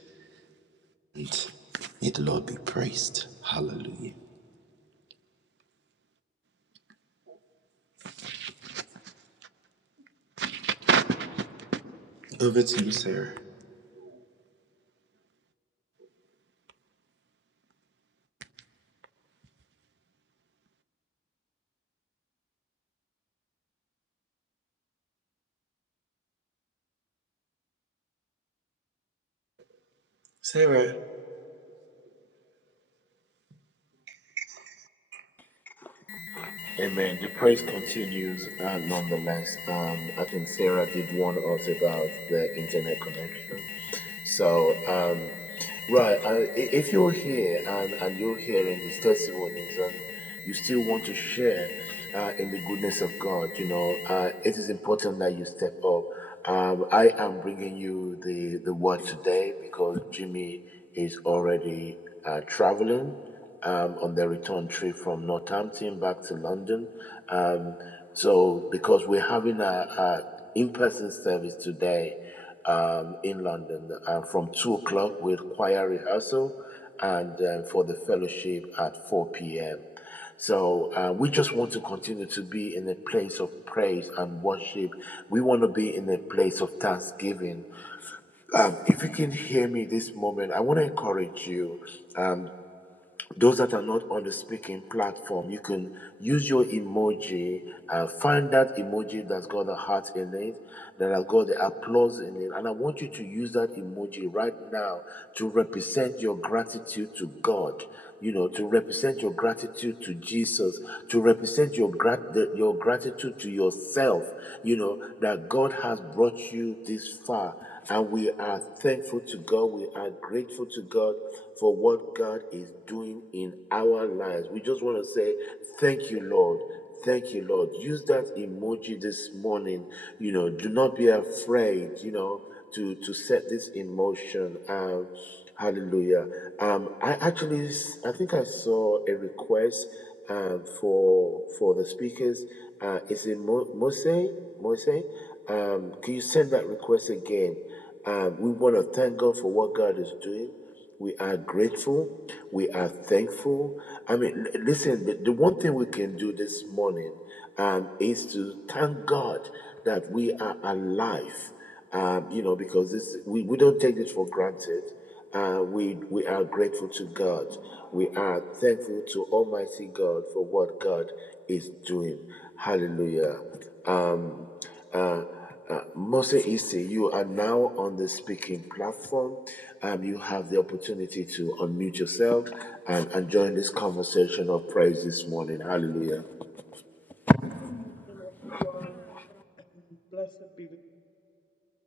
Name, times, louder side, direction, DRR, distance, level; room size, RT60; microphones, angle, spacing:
voice 1, 1.1-1.5 1.8-4.1 8.0-8.8 10.4-11.4 11.7-11.8 12.3-13.4 14.0-14.2 30.4-31.0 34.4-34.6 35.1-35.2, right 4 dB, 85° right, 12 dB, 0.7 m, -28 dB
Alarm, 36.1-54.5, left 6 dB, 50° left, 0.7 m, -39 dB
voice 2, 36.3-60.6 60.9-61.9 62.2-63.1 63.6-70.2 70.5-88.2 88.5-92.5 93.4-126.6 127.0-142.4 142.8-144.3 144.6-150.5 151.0-164.8 165.3-171.1 171.5-173.4 173.8-186.2 186.7-186.8 188.4-188.7, left 1 dB, 10° left, 10 dB, 0.6 m, -27 dB
voice 3, 187.6-190.8, left 1 dB, 25° left, 7 dB, 1.0 m, -42 dB
28.5 x 23.0 x 7.2 m, 2.9 s
head